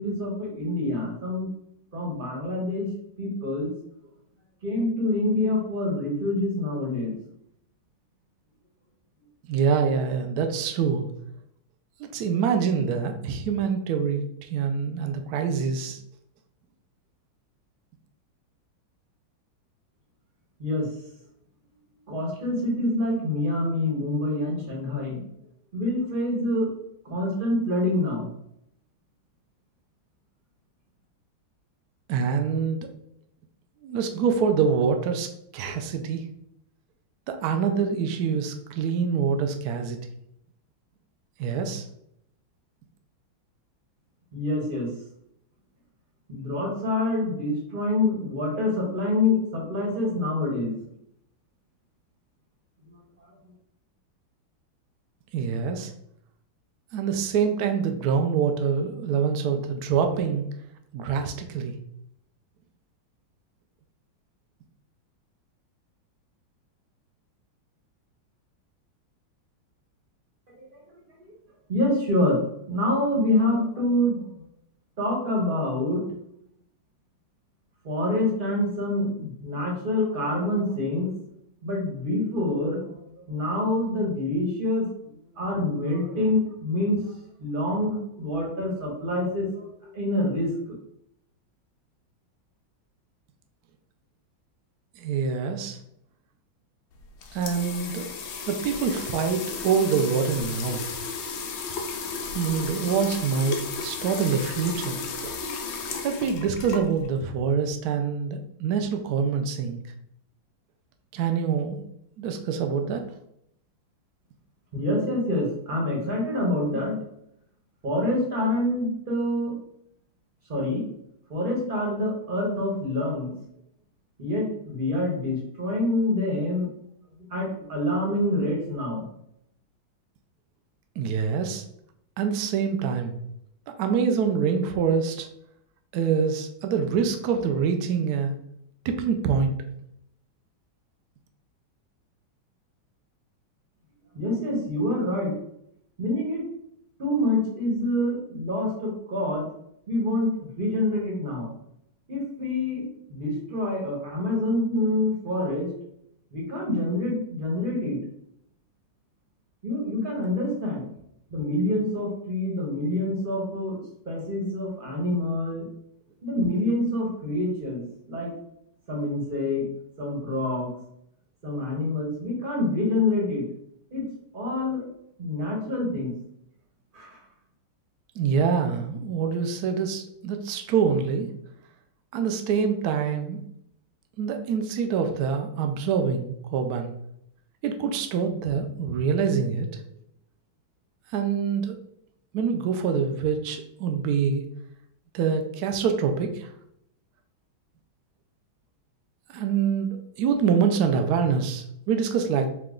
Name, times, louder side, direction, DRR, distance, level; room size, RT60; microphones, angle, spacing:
voice 1, 0.0-1.5 1.9-2.9 3.2-3.7 4.6-7.1 20.6-20.9 22.1-25.2 25.7-26.7 27.0-28.3 44.3-44.9 46.3-50.7 52.9-53.3 70.5-70.7 71.1-71.3 71.7-74.4 75.0-76.1 77.8-81.2 81.6-84.8 85.1-87.0 87.4-90.5 114.7-117.0 117.8-119.5 120.5-120.9 121.3-123.3 124.2-126.7 127.1-129.0 144.1-145.3 146.0-146.5 147.0-149.4 149.9-151.5 152.1-155.7 156.3-158.0 159.6-160.8 161.3-165.7 166.2-168.3 168.9-169.7 170.0-170.7 171.4-173.4 173.9-174.1 174.3-174.8 175.2-176.1 176.9-177.2, left 1 dB, 30° right, -3 dB, 1.1 m, -26 dB
voice 2, 9.5-11.1 12.0-16.0 32.1-32.9 33.8-35.3 35.5-36.2 37.3-40.0 41.4-41.9 55.3-55.9 56.9-60.4 60.9-61.7 95.0-95.8 97.3-98.1 98.5-100.9 102.3-105.3 106.0-109.8 111.1-111.8 112.2-113.0 131.0-131.6 132.2-133.1 133.8-135.3 135.9-138.3 138.8-139.5 178.2-181.3 182.1-183.4 184.2-186.9 187.6-189.8 191.1-191.8 192.3-194.4 195.1-196.5 199.3-202.5, right 6 dB, 80° right, 5 dB, 0.8 m, -25 dB
sound 1, 96.9-107.2, left 5 dB, 75° left, 1.3 m, -34 dB
4.8 x 2.4 x 3.6 m, 0.74 s
omnidirectional pair, 2.2 m